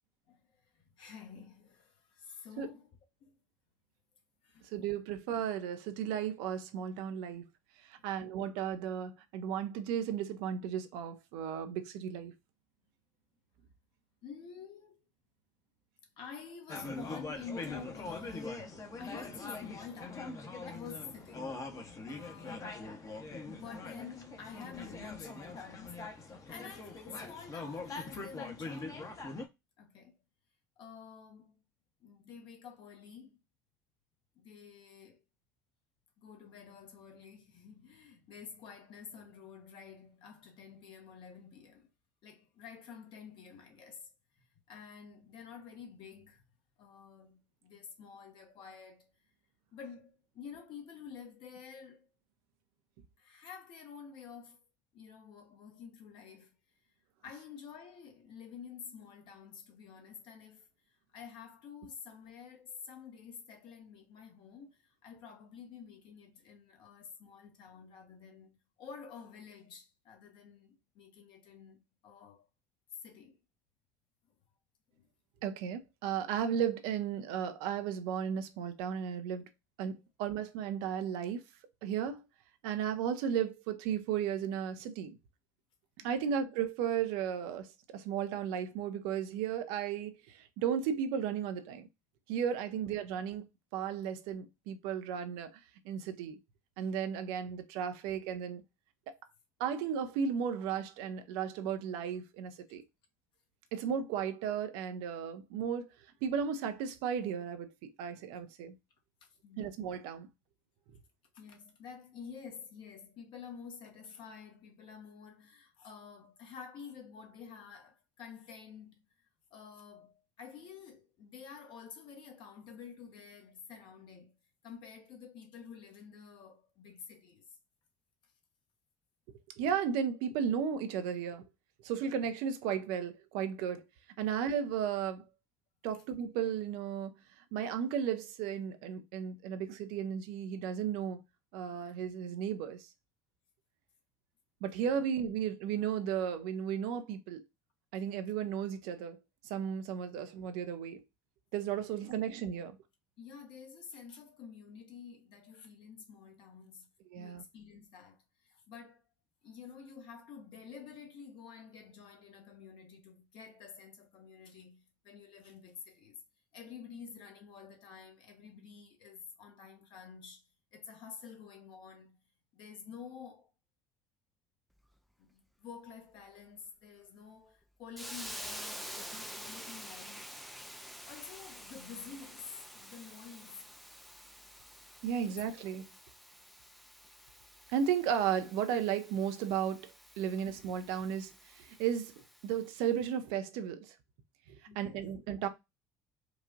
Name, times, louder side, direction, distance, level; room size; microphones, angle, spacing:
voice 1, 0.7-3.4 4.4-4.7 7.9-8.1 14.2-15.0 16.2-21.6 22.1-22.8 23.4-29.1 29.8-30.2 30.8-31.6 32.0-33.4 34.3-35.2 36.2-41.9 42.2-44.1 44.3-46.5 46.8-49.1 49.7-52.1 53.2-54.6 54.9-56.5 57.2-60.7 61.1-72.4 72.9-73.4 74.9-75.1 86.0-86.3 109.2-109.8 111.3-119.1 119.5-124.3 124.6-127.5 144.9-145.1 152.0-152.1 153.2-156.9 157.2-159.0 159.4-166.2 166.5-170.4 170.7-172.2 172.5-173.5 175.2-180.4 181.1-183.7 185.2-185.7 194.7-195.1, left 7 dB, 55° left, 1.2 m, -50 dB
voice 2, 4.7-7.5 7.8-12.3 75.4-79.5 79.8-81.4 81.8-82.2 82.6-85.2 86.0-91.9 92.3-93.4 93.7-95.6 95.8-96.4 96.8-98.6 99.6-102.8 103.7-105.9 106.2-108.7 109.6-110.3 129.6-131.4 131.8-133.8 134.2-135.2 135.8-137.1 137.5-141.2 141.5-142.9 144.6-147.4 147.9-149.2 149.4-151.0 151.5-152.8 157.1-157.4 185.0-185.8 187.7-192.1 192.4-193.9 194.5-195.5, right 8 dB, 65° right, 0.6 m, -34 dB
sound 1, 16.7-29.5, left 3 dB, 35° left, 1.1 m, -43 dB
Hiss, 178.0-192.7, equal, ahead, 0.4 m, -49 dB
4.7 x 2.4 x 2.5 m
hypercardioid pair, 60°, 10 cm